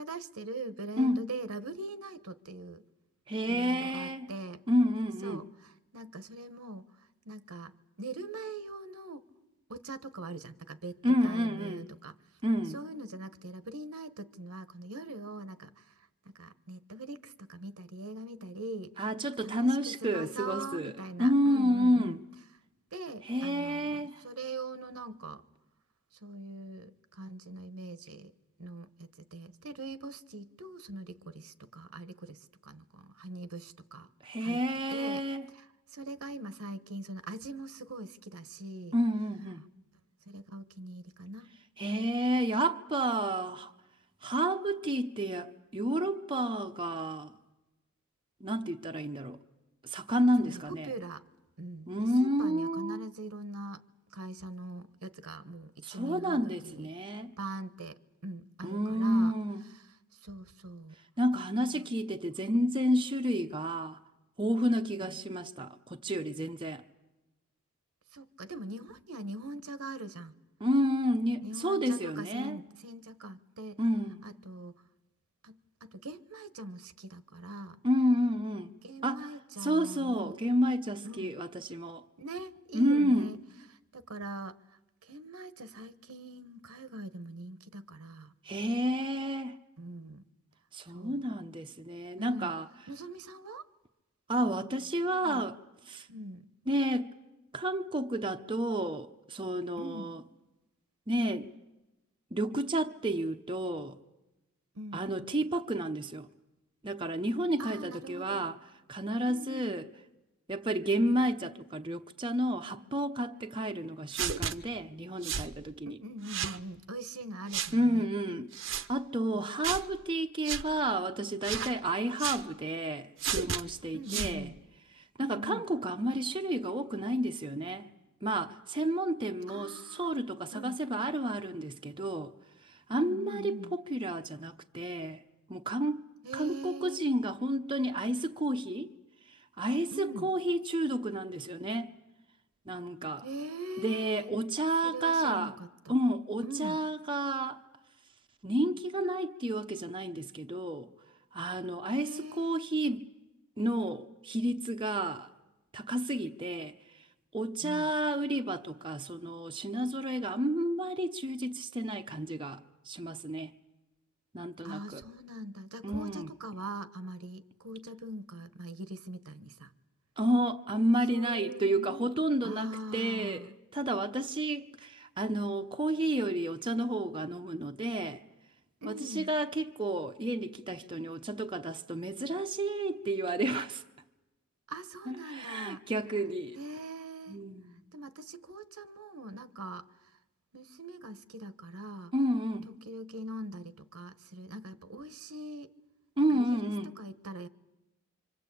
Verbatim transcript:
出してるブレンドで、うん、ラブリーナイトっていうブレンドがあって、うんうんうん、そうなんかそれもなんか寝る前用のお茶とかはあるじゃん、なんかベッドタイムとか、うんうんうん、そういうのじゃなくてラブリーナイトっていうのはこの夜をなんかなんかネットフリックスとか見たり映画見たり、あちょっと楽しく過ごすみたいな、うんうん、でへあのそれ用のなんかそういう感じのイメージのやつで、でルイボスティーとそのリコリスとかあリコリスとかのこのハニーブッシュとか入ってて、それが今最近その味もすごい好きだし、うんうんうん、それがお気に入りかな。へえ、やっぱハーブティーってヨーロッパがなんて言ったらいいんだろう、盛んなんですかね。ポピュラー、うん、うースーパーには必ずいろんな会社のやつがもう一そうなんですね。バーンって、うん、あうーるから、ん。そうそう、なんか話聞いてて全然種類が豊富な気がしました。こっちより全然。そっか、でも日本には日本茶があるじゃん。うんうん、に日そう本で茶すとよか煎、ね。煎茶かあって、うん。あと、あ、あと玄米茶も好きだから、うんうんうん。玄あ、米茶そうそう、も、玄米茶好うき、私も。ん、ね、ういいよね。ん。だから、玄米茶最近海外でも人気だから、へえ、うん、そそうなんですね。う。なんうん。か、のぞみさんはあ、私は、うん、ね、韓国だと、そうん、の、ね、緑茶っていうと、うあの、ん。ティーパックなんですよ。だから日本に帰っああ、たなる時ほど。は、必うんうん。ず、やっぱり玄米茶とか緑茶の葉っぱを買って帰るのが習慣で、日本に帰った時に。うんうんうんうん。美味しいのあるかうんらね。うん。あと、ハーブティー系は、私大体アイハーブで注文してうんいうんて、なんかうん。うん。韓国あんまり種類が多くないんですよね。まあ、専門店もソウルとかああ、う探ん。せばあるはあるんですけど、あうんんまりポピュラーじゃなくて、もう韓、うん。韓国へえ。人が本当にアイスコーヒーアイうスコーん。ヒー中毒なんですよね。なんか。で、へおえ。茶それは知らなかが、っうた。ん、お茶うん。が人気がないっていうわけじゃないんですけど、あの、アへイスコーえ。ヒーの比率が高すぎて、おうん。茶売り場とか、その品揃えがあんまり充実してない感じがしますね。なんとなああ、そく。うなんだ。じゃあう紅茶とん。かはあまり、紅茶文化、まあイギリスみたいにさ、あ、あんまりなそういというか、ほとんどなくあて、ただ私、あの、コーヒーよりお茶の方が飲むので、あ、うん。私が結構家に来た人にお茶とか出すと珍しいって言われます。あ、そうなんだ。逆へに。うえ。ん。でも私紅茶もなんか娘が好きだからうんうん。時々飲んだりとかする。なんかやっぱ美味しい。うなんかイギリスんうんうん。とか行ったら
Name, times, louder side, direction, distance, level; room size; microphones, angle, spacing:
voice 1, 0.0-2.8 3.5-4.6 5.2-5.4 5.9-6.8 7.2-7.7 8.0-9.2 9.7-11.0 11.2-12.1 12.7-15.9 16.2-19.1 19.4-22.2 22.9-25.4 26.2-28.3 28.6-34.1 34.4-34.6 34.9-35.2 35.5-35.6 35.9-38.9 40.3-41.5 50.4-51.2 51.6-53.8 54.1-56.9 57.4-59.3 59.8-61.0 61.7-61.8 64.9-65.1 68.1-70.3 71.4-73.8 74.2-74.7 75.4-77.8 78.8-80.3 81.0-81.4 82.2-83.4 83.7-84.5 85.0-88.3 89.8-90.2 90.9-91.2 92.2-92.5 92.9-93.7 95.1-95.4 96.1-96.5 99.8-100.1 104.7-105.1 107.6-108.5 109.3-109.8 115.9-118.1 119.3-119.5 123.9-124.5 125.2-125.6 129.5-130.2 130.5-130.8 132.9-133.7 136.2-137.0 139.9-140.3 143.2-144.3 144.8-146.0 146.4-146.8 152.0-152.7 157.6-157.9 164.6-169.7 171.1-172.1 172.4-173.5 178.8-179.3 184.7-185.8 186.5-187.4 187.9-189.9 190.5-192.1 192.7-195.7 196.3-197.5, right 2 dB, 80° right, 1.2 m, -42 dB
voice 2, 3.3-4.3 4.7-5.4 11.0-11.9 12.4-12.8 19.0-20.9 21.2-22.2 23.2-24.2 34.2-35.5 38.9-39.6 41.8-43.7 44.2-47.3 48.4-49.4 49.8-50.9 51.9-53.0 55.8-57.3 58.6-59.7 61.2-64.0 64.4-66.8 70.6-72.6 73.8-74.2 77.8-78.7 79.0-79.3 79.6-82.0 82.7-83.3 88.4-89.6 90.7-92.7 94.3-95.6 95.9-96.1 96.7-97.1 97.5-100.2 101.1-101.5 102.3-104.0 104.9-106.3 106.8-108.6 108.9-109.8 110.5-116.0 117.7-124.5 124.9-127.9 128.2-132.3 132.6-135.2 135.5-136.0 136.3-138.9 139.6-141.9 142.7-143.2 143.8-145.5 145.9-147.6 148.4-150.9 151.3-153.0 153.6-155.3 155.7-156.7 157.3-163.5 164.3-165.0 165.8-166.3 170.2-173.5 173.7-178.2 178.9-183.8 185.1-186.6 187.3-187.8 192.1-192.7 196.2-196.9, right 1 dB, 20° right, 0.8 m, -31 dB
blowgun - pipeblow - dart shotting, 114.1-114.5 115.2-115.5 116.2-116.6 117.5-117.7 118.5-118.9 119.6-119.9 120.4-120.6 121.4-121.7 122.2-122.4 123.2-123.6 124.1-124.4, right 8 dB, 55° right, 0.9 m, -33 dB
26.0 x 25.5 x 8.4 m
head